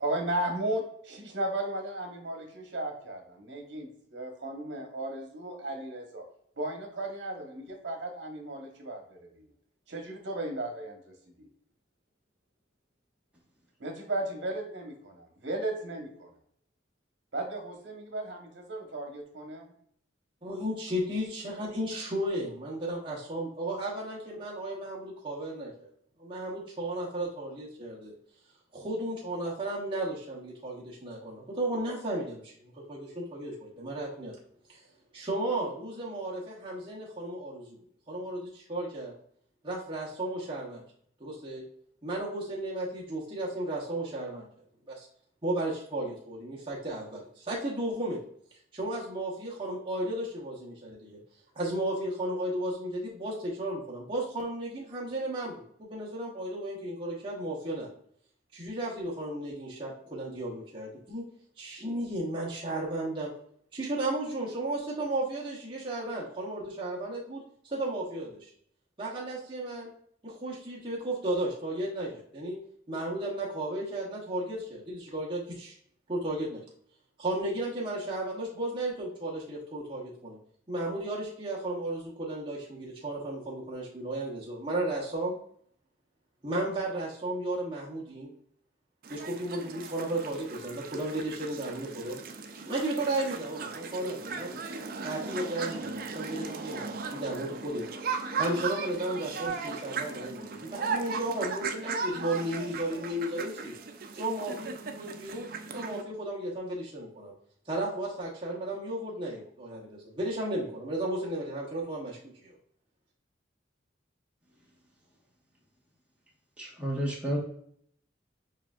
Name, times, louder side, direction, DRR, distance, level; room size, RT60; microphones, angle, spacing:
voice 1, 0.0-6.2 6.6-9.5 9.9-11.5 13.8-16.3 17.3-19.7, right 1 dB, 70° right, 2 dB, 1.1 m, -35 dB
voice 2, 20.4-25.9 26.2-28.1 28.7-34.4 34.7-34.8 35.1-37.8 38.1-39.1 39.6-40.8 41.2-41.7 42.0-44.5 44.9-45.1 45.4-48.2 48.7-51.2 51.5-57.9 58.5-61.2 61.6-63.3 63.7-68.5 69.0-69.9 70.2-72.6 72.9-75.7 76.1-76.6 77.2-80.4 80.7-85.4 86.4-88.3 89.1-92.2 92.5-94.5 95.0-103.8 104.1-107.3 107.6-112.6, right 1 dB, 30° right, -6 dB, 1.0 m, -34 dB
sound 1, 89.0-106.0, right 5 dB, 50° right, 0.4 m, -37 dB
voice 3, 116.6-117.4, equal, 5° right, -4 dB, 1.2 m, -31 dB
6.7 x 2.6 x 2.3 m, 0.65 s
head